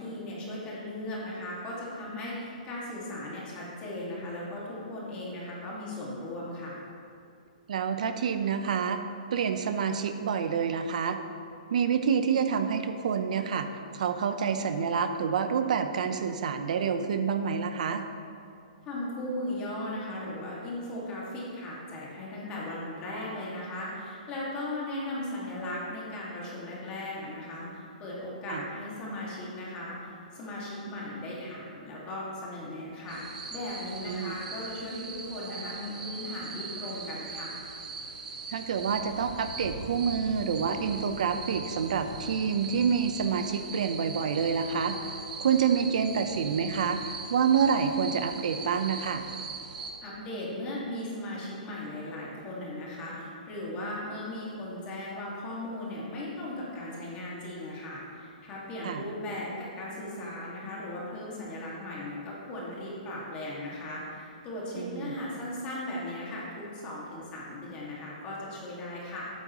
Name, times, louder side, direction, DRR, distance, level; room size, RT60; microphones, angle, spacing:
voice 1, 0.0-6.8 18.9-37.6 50.0-69.3, left 1 dB, 20° left, -5 dB, 2.0 m, -37 dB
voice 2, 7.7-9.0 9.3-11.2 11.7-13.7 13.9-18.1 28.5-28.7 34.1-34.4 38.5-45.0 45.4-49.2 58.8-59.1 64.8-65.1, right 6 dB, 60° right, 8 dB, 0.7 m, -28 dB
sound 1, 33.1-49.9, right 4 dB, 85° right, 2.0 m, -40 dB
11.5 x 8.8 x 3.1 m, 2.4 s
hypercardioid pair, 160°, 4 cm